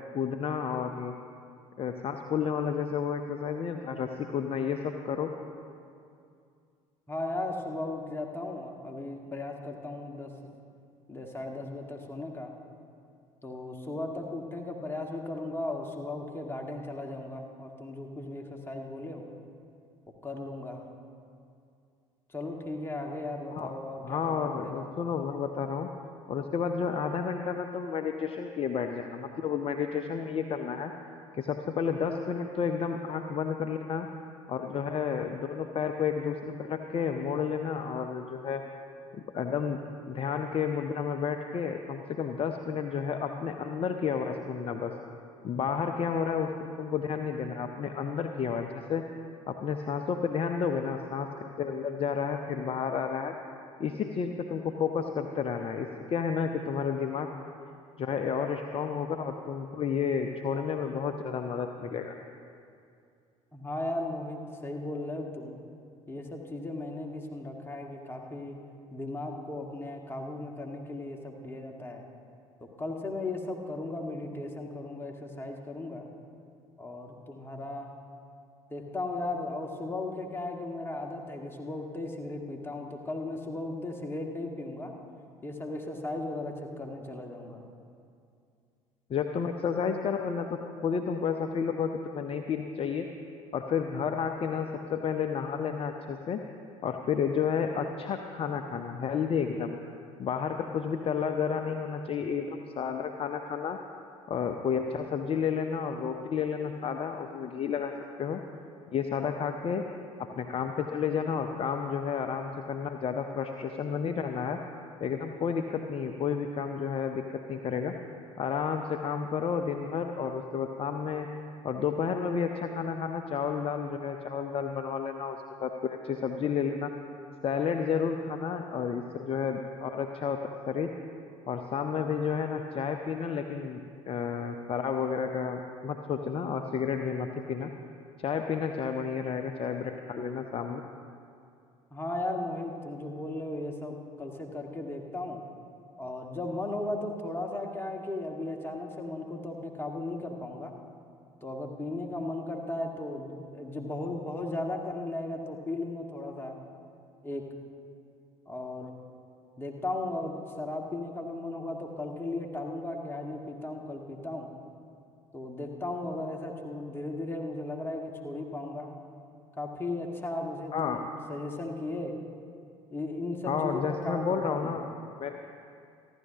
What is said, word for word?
कूदना और अ, सांस फूलने वाला जैसे वो एक्सरसाइज नहीं होता, रस्सी कूदना, ये सब करो। हाँ यार, सुबह उठ जाता हूँ, अभी प्रयास करता हूँ दस दस साढ़े दस बजे तक सोने का। तो सुबह तक उठने का प्रयास भी करूँगा और सुबह उठ के गार्डन चला जाऊँगा, और तुम जो कुछ भी एक्सरसाइज बोले हो वो कर लूँगा। चलो ठीक है, आगे यार हाँ बताओ और क्या हाँ, करना और पड़ेगा। सुनो मैं बता रहा हूँ। और उसके बाद जो आधा घंटा ना तुम मेडिटेशन के लिए बैठ जाना। मतलब मेडिटेशन में ये करना है कि सबसे पहले दस मिनट तो एकदम आंख बंद कर लेना, और जो है दोनों पैर को एक दूसरे पर रख के मोड़ लेना, और जो है एकदम ध्यान के मुद्रा में बैठ के कम से कम दस मिनट जो है अपने अंदर की आवाज सुनना बस। बाहर क्या हो रहा है उस पर तुमको ध्यान नहीं देना, अपने अंदर की आवाज। जैसे अपने सांसों पे ध्यान दोगे ना, सांस कैसे अंदर जा रहा है फिर बाहर आ रहा है, इसी चीज पे तुमको फोकस करते रहना है। इससे क्या है ना कि तुम्हारा दिमाग जो है और स्ट्रांग होगा, और तुमको ये छोड़ने में बहुत ज्यादा मदद मिलेगा। हाँ यार मोहित, सही बोल रहे हो तुम। ये सब चीज़ें मैंने भी सुन रखा है कि काफ़ी दिमाग को अपने काबू में करने के लिए ये सब किया जाता है। तो कल से मैं ये सब करूँगा, मेडिटेशन करूँगा, एक्सरसाइज करूँगा। और तुम्हारा देखता हूँ यार। और सुबह उठ के क्या है कि मेरा आदत है कि सुबह उठते ही सिगरेट पीता हूँ, तो कल मैं सुबह उठते ही सिगरेट नहीं पीऊँगा, ये सब एक्सरसाइज वगैरह चेक करने चला जाऊँगा। जब तुम एक्सरसाइज करोगे ना तो खुद ही तुमको ऐसा फील होगा कि तुम्हें नहीं पीना चाहिए। और फिर घर आके ना सबसे पहले नहा लेना अच्छे से, और फिर जो है अच्छा खाना खाना, हेल्दी एकदम। बाहर का कुछ भी तला गरा नहीं होना चाहिए, एकदम सादा खाना खाना। और कोई अच्छा सब्जी ले लेना और रोटी ले लेना सादा, उसमें घी लगा सकते हो। ये सादा खा के अपने काम पे चले जाना, और काम जो है आराम से करना, ज्यादा फ्रस्ट्रेशन में नहीं रहना है। एकदम कोई दिक्कत नहीं है, कोई भी काम जो है दिक्कत नहीं करेगा। आराम से काम करो दिन भर, और उसके बाद शाम में और दोपहर में भी अच्छा खाना खाना। चावल दाल जो है चावल दाल बनवा लेना, उसके साथ कोई अच्छी सब्जी ले लेना। सैलेड जरूर खाना, और इससे जो है और अच्छा होता है शरीर। और शाम में भी जो है ना चाय पीना, लेकिन अ, शराब वगैरह का मत सोचना, और सिगरेट भी मत ही पीना। चाय पीना, चाय बढ़िया रहेगा, चाय ब्रेड खा लेना शाम में। हाँ यार मोहित, तुम जो बोल रहे हो ये सब कल से करके देखता हूँ। और जब मन होगा तो थोड़ा सा क्या है कि अभी अचानक से मन को तो अपने काबू नहीं कर पाऊंगा। तो अगर पीने का मन करता है तो जब बहुत बहुत ज़्यादा करने लगेगा तो पी लूँगा थोड़ा सा, एक। और देखता हूँ, और शराब पीने का भी मन होगा तो कल के लिए टालूंगा कि आज नहीं पीता हूँ, कल पीता हूँ। तो देखता हूँ, अगर ऐसा छोड़ धीरे धीरे मुझे लग रहा है कि छोड़ ही पाऊंगा। काफ़ी अच्छा मुझे तुम हाँ सजेशन किए, इ- इन हाँ, सब और चीज़ों पर जैसे मैं काम बोल रहा करता हूँ हूँ। ना, मेरे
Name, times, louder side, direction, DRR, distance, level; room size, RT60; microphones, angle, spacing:
voice 1, 0.1-1.1 1.8-5.3 23.5-23.7 24.0-25.9 26.3-30.9 31.3-34.1 34.5-38.6 39.3-39.8 40.1-44.9 45.4-46.5 46.8-49.0 49.5-53.3 53.8-57.3 58.0-62.1 89.1-93.1 93.5-96.4 96.8-99.8 100.2-103.8 104.3-107.9 108.2-108.4 108.9-109.8 110.2-114.6 115.0-117.2 117.5-117.9 118.4-121.3 121.6-126.9 127.4-130.9 131.5-137.7 138.2-140.8 170.7-171.0 173.5-174.9 175.2-175.4, left 6 dB, 30° left, 6 dB, 0.7 m, -31 dB
voice 2, 7.1-10.3 11.1-12.5 13.4-19.3 20.2-20.8 22.3-24.9 63.5-65.6 66.1-68.6 68.9-72.1 72.8-76.1 76.8-77.9 78.7-84.9 85.4-87.6 132.0-132.2 141.9-145.4 146.0-150.7 151.4-156.6 157.2-157.4 158.5-158.9 159.6-164.5 165.3-168.9 169.5-172.1 172.9-174.8, left 2 dB, 15° left, 0 dB, 1.8 m, -36 dB
29.0 x 11.0 x 2.9 m, 2.4 s
figure-of-eight pair, 60°, 18 cm